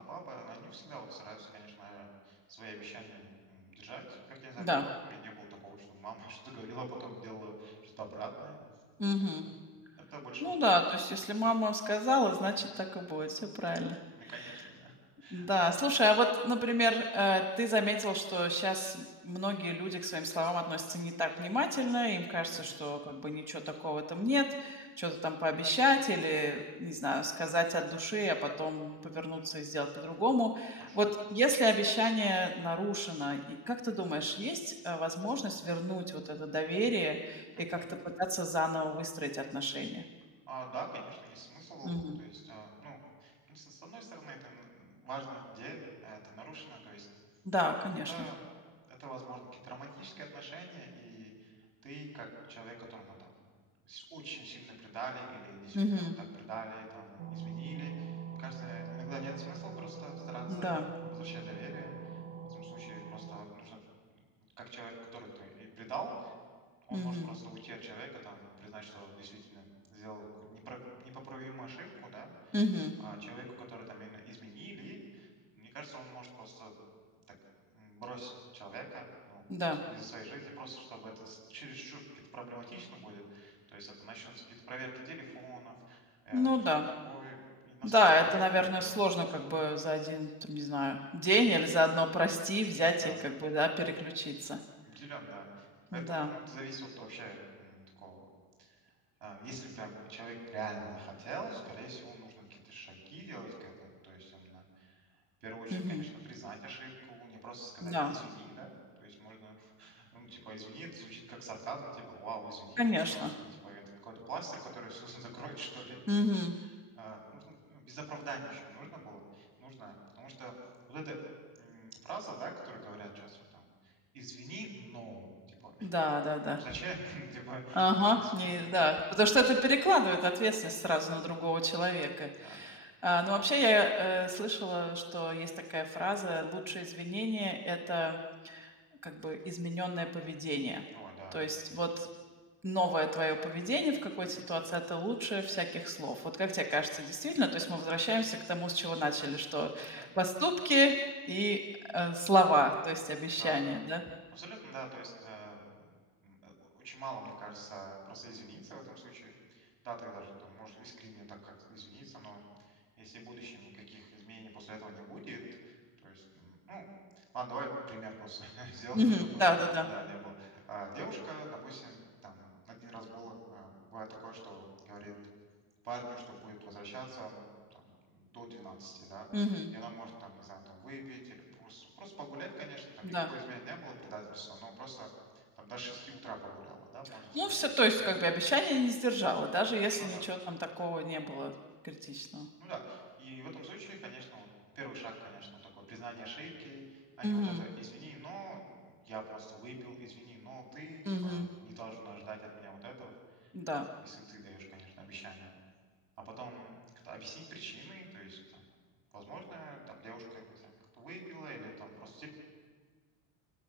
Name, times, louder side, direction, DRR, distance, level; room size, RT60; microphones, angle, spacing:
voice 1, 0.0-8.6 9.4-9.6 10.1-10.6 12.7-12.8 14.2-15.5 22.5-22.8 30.8-31.1 37.6-37.9 40.5-47.1 47.8-48.5 48.9-53.4 53.9-56.1 56.3-60.7 61.0-62.2 62.5-63.8 64.6-66.4 66.9-72.6 73.0-76.7 77.7-79.4 79.7-87.9 88.2-88.3 88.6-89.2 93.0-93.3 94.9-98.3 98.6-98.8 99.2-105.0 105.4-116.0 116.6-120.5 120.9-121.2 121.6-125.9 126.4-128.9 131.0-131.2 132.4-132.6 140.9-141.4 141.7-141.9 144.3-144.5 149.8-150.1 153.3-153.7 154.3-155.9 156.2-166.8 167.2-169.4 169.8-175.1 175.8-177.4 177.7-187.6 190.0-190.2 192.6-194.5 194.7-195.5 195.7-203.5 204.0-205.5 206.2-206.8 207.0-208.6 209.1-212.3, right 3 dB, 60° right, 2 dB, 7.8 m, -46 dB
voice 2, 9.0-9.5 10.4-14.3 15.3-40.0 41.8-42.2 47.5-48.1 55.7-56.1 60.5-60.8 66.9-67.3 72.5-72.9 79.5-79.8 86.3-86.8 87.8-94.6 95.9-96.3 105.7-106.0 107.8-108.1 112.8-113.3 116.1-116.5 125.8-126.6 127.8-138.2 138.4-138.7 139.0-140.8 141.3-142.1 142.6-151.0 151.3-151.6 151.9-154.0 168.9-169.9 179.3-179.7 183.0-183.3 187.3-191.5 191.8-192.5 197.2-197.6 201.1-201.5 203.5-203.9, equal, 5° right, 4 dB, 1.0 m, -31 dB
sound 1, 57.2-63.4, right 7 dB, 30° right, 1.1 m, -43 dB
30.0 x 17.0 x 7.4 m, 1.5 s
cardioid pair, 170°, 43 cm